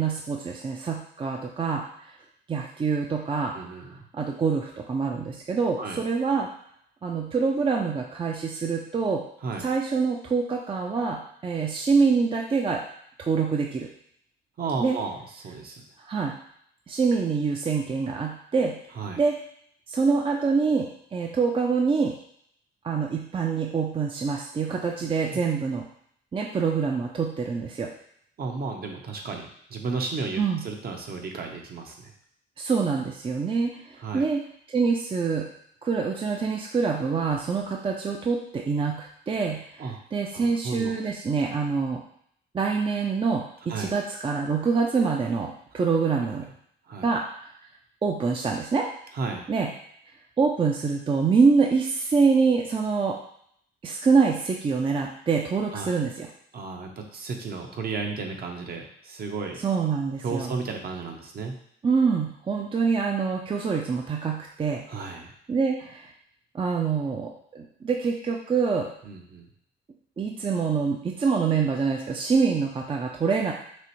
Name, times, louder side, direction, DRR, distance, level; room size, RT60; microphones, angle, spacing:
voice 1, 0.0-1.8 2.5-3.8 4.1-6.5 7.0-9.2 9.6-12.8 13.2-13.9 14.8-15.0 16.0-16.3 16.9-18.8 19.2-19.4 19.9-22.1 22.8-25.9 26.3-27.9 30.4-30.6 32.6-33.8 34.1-34.4 34.7-35.5 35.8-39.8 40.1-42.0 42.5-46.5 47.0-47.2 48.0-48.9 49.5-49.7 50.4-53.2 53.8-56.3 59.6-60.5 61.8-64.8 65.5-66.1 66.5-68.9 70.2-73.5, right 5 dB, 25° right, 1 dB, 0.4 m, -25 dB
voice 2, 3.5-4.0 5.8-6.0 9.4-9.6 14.6-15.8 18.9-19.2 25.3-25.4 28.4-32.1 34.0-34.2 39.8-40.0 40.3-40.9 43.7-43.9 46.9-47.0 49.1-49.4 55.7-55.9 56.5-59.6 60.2-61.6 64.9-65.3 69.0-69.5, right 4 dB, 50° right, 3 dB, 0.8 m, -33 dB
6.1 x 2.0 x 3.0 m, 0.68 s
cardioid pair, 90°, 20 cm